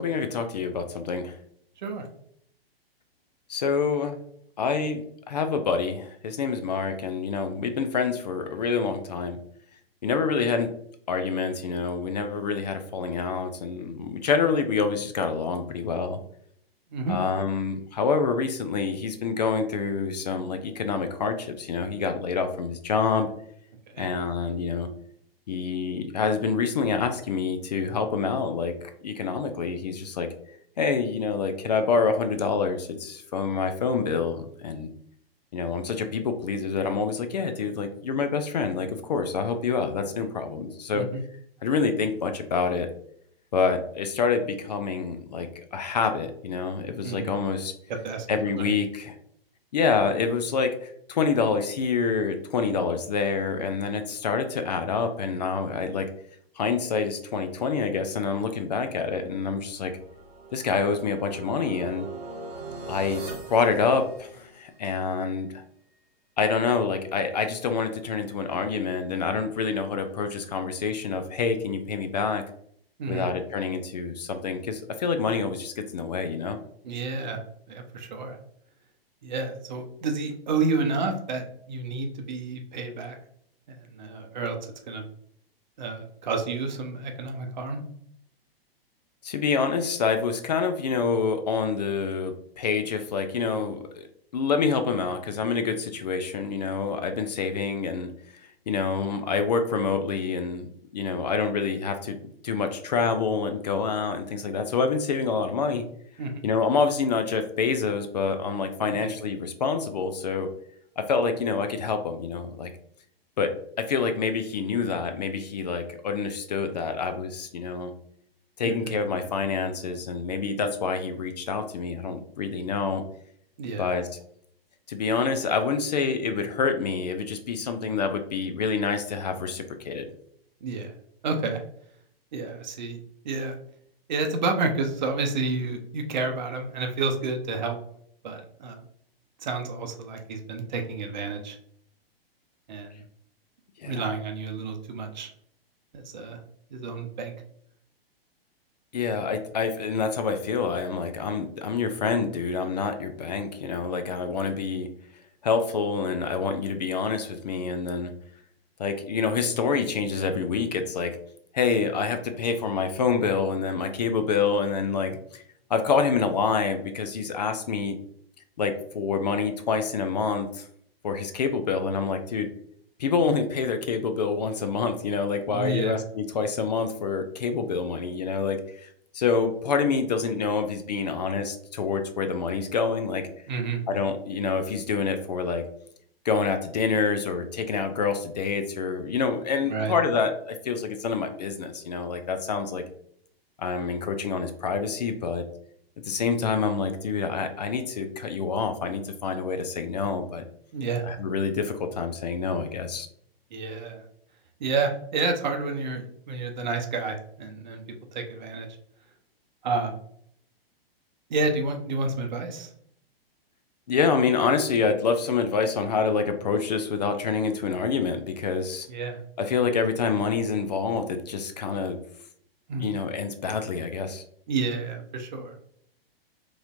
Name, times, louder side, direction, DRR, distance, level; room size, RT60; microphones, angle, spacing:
voice 1, 0.0-1.4 3.5-4.2 4.6-9.4 10.0-10.7 11.1-16.2 17.1-23.3 24.0-24.9 25.5-30.3 30.8-34.9 35.5-41.1 41.6-42.9 43.5-47.7 48.3-49.2 49.7-56.1 56.6-59.9 60.5-62.1 62.9-63.2 63.5-65.6 66.4-72.4 73.1-76.6 89.2-94.0 94.3-98.1 98.7-100.7 100.9-102.2 102.4-105.9 106.4-110.5 111.0-112.7 113.4-117.9 118.6-123.0 123.8-124.1 124.9-130.1 143.8-144.0 148.9-154.9 155.4-158.1 158.8-161.2 161.5-165.4 165.7-168.0 168.6-170.7 171.0-172.5 173.0-183.3 183.9-185.6 186.2-192.8 193.6-195.4 196.1-200.4 201.1-203.1 213.9-218.9 219.4-222.0 222.8-224.2, left 5 dB, 45° left, 8 dB, 0.4 m, -27 dB
voice 2, 1.8-2.1 16.9-17.2 23.9-24.1 40.9-41.2 47.0-47.3 48.0-48.7 73.0-73.3 76.8-77.4 77.7-78.4 79.2-83.2 83.7-85.0 85.8-87.8 106.2-106.4 108.8-109.1 118.6-119.3 123.6-123.9 130.6-130.9 131.2-131.6 132.3-133.6 134.1-137.8 138.2-138.8 139.4-141.6 142.7-143.0 143.9-145.3 145.9-146.4 146.7-147.3 175.5-176.0 183.5-183.8 189.6-189.9 200.7-201.1 203.5-204.0 204.6-207.8 208.1-208.7 209.6-210.0 211.3-212.7 218.9-219.2 222.7-222.9 224.5-225.5, right 3 dB, 50° right, 5 dB, 0.7 m, -30 dB
sound 1, 59.5-64.7, right 3 dB, 85° right, 1.1 m, -41 dB
3.9 x 3.2 x 2.5 m, 0.67 s
figure-of-eight pair, 115°, 30 cm